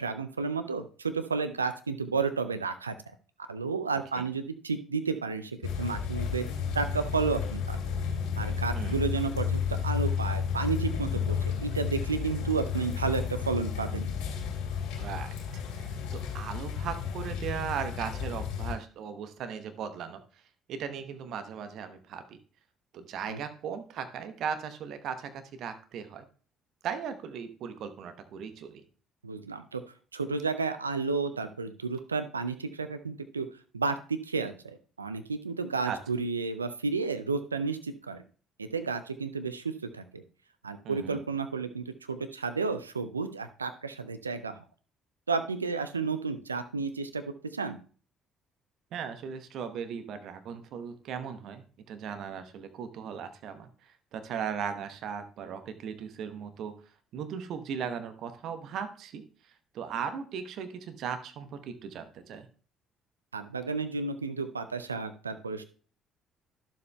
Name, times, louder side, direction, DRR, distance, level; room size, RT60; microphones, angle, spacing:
voice 1, 0.0-3.0 3.5-6.5 6.8-7.8 8.4-14.1 23.3-23.4 29.2-29.8 30.1-33.5 33.7-38.2 38.6-40.2 40.6-44.6 45.3-47.2 47.5-47.8 63.3-65.6, right 4 dB, 90° right, 9 dB, 0.4 m, -32 dB
sound 1, 5.6-18.7, left 7 dB, 65° left, 2.6 m, -32 dB
voice 2, 15.0-15.3 15.7-20.2 20.7-22.4 22.9-26.2 26.8-28.8 35.8-36.0 40.8-41.2 48.9-53.7 54.1-56.7 57.1-59.2 59.7-62.5, right 7 dB, 60° right, 9 dB, 0.8 m, -37 dB
11.5 x 7.1 x 2.2 m, 0.39 s
figure-of-eight pair, 50°, 0 cm